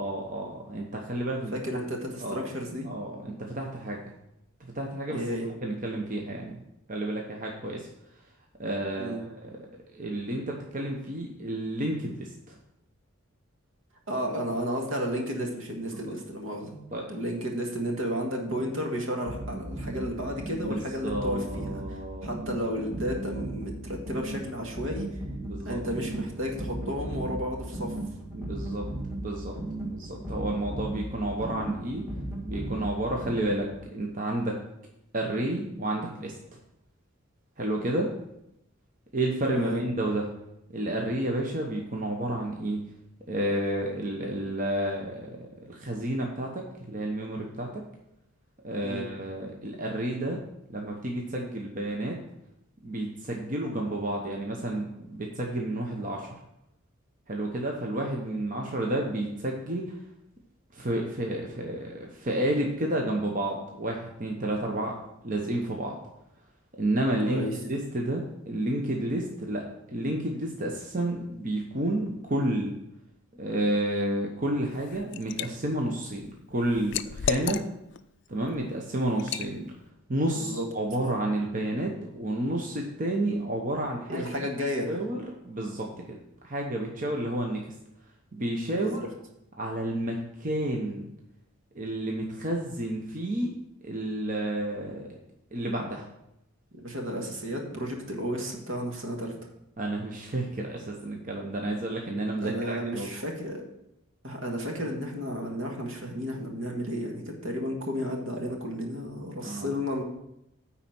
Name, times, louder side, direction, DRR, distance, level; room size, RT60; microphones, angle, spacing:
voice 1, 0.0-1.5 2.2-2.5 2.8-4.0 4.6-5.2 5.6-6.5 6.9-7.9 8.6-9.5 9.9-12.6 15.9-16.1 16.9-17.1 20.7-22.3 25.4-25.8 28.3-28.9 29.2-29.5 29.8-32.1 32.4-34.6 35.1-36.6 37.6-38.1 39.1-40.3 40.7-42.8 43.3-45.4 45.6-47.8 48.6-50.4 50.7-52.2 52.8-56.3 57.3-60.0 60.7-65.0 65.2-65.9 66.8-69.6 69.9-72.7 73.4-77.6 78.3-79.6 80.1-84.2 84.8-86.2 86.4-87.7 88.3-89.0 89.6-91.0 91.7-93.5 93.8-95.2 95.5-96.1 99.8-103.1 109.4-109.7, right 1 dB, 40° right, 0 dB, 0.9 m, -30 dB
voice 2, 1.5-2.9 5.1-5.5 9.0-9.2 14.1-16.8 17.1-25.1 25.6-28.0 39.5-39.8 48.8-49.1 67.2-67.6 80.3-80.6 84.1-85.0 88.7-89.0 96.7-99.4 102.4-103.6 104.2-110.0, equal, 70° right, 1 dB, 1.7 m, -32 dB
sound 1, 19.3-33.9, right 1 dB, 10° right, 1.8 m, -37 dB
Liquid, 74.7-75.5 75.9-78.0 78.4-78.6 79.2-79.5, left 8 dB, 55° left, 0.3 m, -33 dB
9.7 x 4.2 x 5.9 m, 0.83 s
head